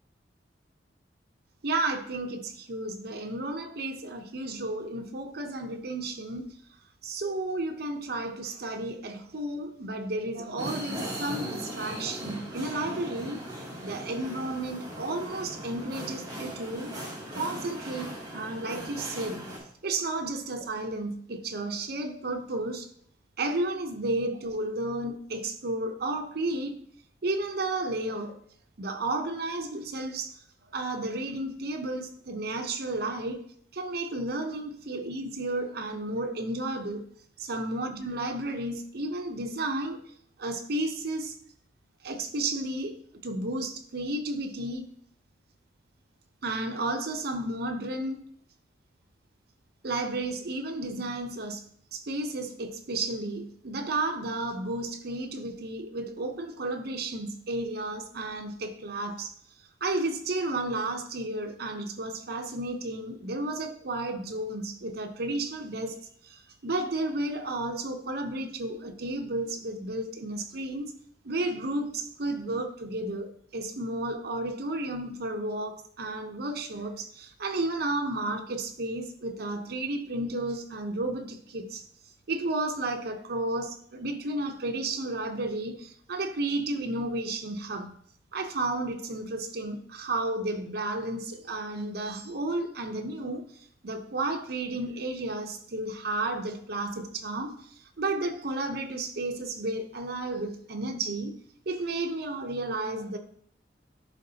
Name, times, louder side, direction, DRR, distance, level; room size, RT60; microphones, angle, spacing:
voice 1, 1.6-6.5 7.0-13.4 13.8-16.9 17.4-19.4 19.8-22.9 23.4-26.8 27.2-28.4 28.8-30.3 30.7-33.5 33.7-37.1 37.4-40.0 40.4-41.4 42.0-43.0 43.2-44.8 46.4-48.2 49.8-51.6 51.9-59.3 59.8-66.0 66.2-70.9 71.2-81.8 82.3-87.9 88.3-93.4 93.8-97.6 98.0-101.3 101.7-103.2, right 2 dB, 60° right, 5 dB, 0.8 m, -32 dB
sound 1, 10.6-19.6, equal, 20° right, 2.0 m, -38 dB
11.0 x 3.8 x 2.8 m, 0.64 s
head